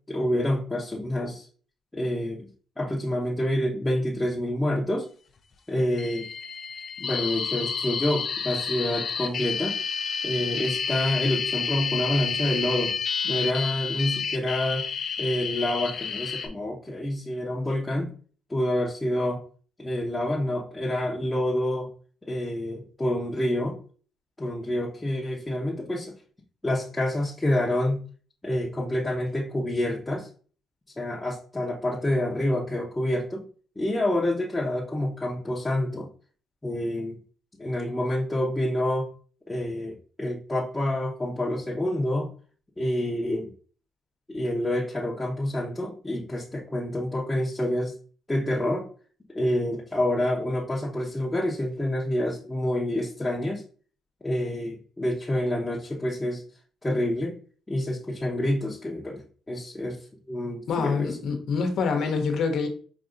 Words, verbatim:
hubieron personas, eh, aproximadamente veintitrés mil muertos. Eh, bueno, de hecho destruyó la ciudad completa. Eh, esta erupción provocó una avalancha de lodo. No era ni siquiera eh, lava que no dice como, ok, si era un volcán, pudo haber sido eh, lava, no, era lodo eh, por un río, por un río que finalmente pues las casas quedaron eh, completamente cubiertas, o sea, hasta la parte de arriba quedó cubierto y ahora es declarado como Camposanto. Eh, en algún momento vino eh, el Papa Juan Pablo segundo y, y él lo declaró Camposanto y pues te cuento un poco de historias de terror. Eh, ahora uno pasa por este lugar y siente energías muy extrañas. Eh, de hecho, en la noche pues es terrible y se escuchan gritos que bueno, es, es, mm, Bah, es- es- no es para menos, yo creo que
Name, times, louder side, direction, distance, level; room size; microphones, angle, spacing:
voice 1, 0.1-1.5 1.9-2.5 2.8-5.0 5.7-6.3 7.0-9.8 10.2-12.9 13.2-14.9 15.2-18.1 18.5-19.4 19.8-21.9 22.2-23.8 24.4-26.1 26.6-28.0 28.4-30.3 31.0-33.4 33.8-36.1 36.6-37.2 37.6-39.1 39.5-42.3 42.8-43.5 44.3-47.9 48.3-48.9 49.3-53.6 54.2-56.4 56.8-57.4 57.7-60.0 60.3-61.2, left 1 dB, 15° left, 0.8 m, -27 dB
sound 1, 6.0-16.5, left 6 dB, 55° left, 0.5 m, -30 dB
voice 2, 60.7-62.7, left 5 dB, 70° left, 0.9 m, -26 dB
4.9 x 2.7 x 2.5 m
cardioid pair, 90°, 0 cm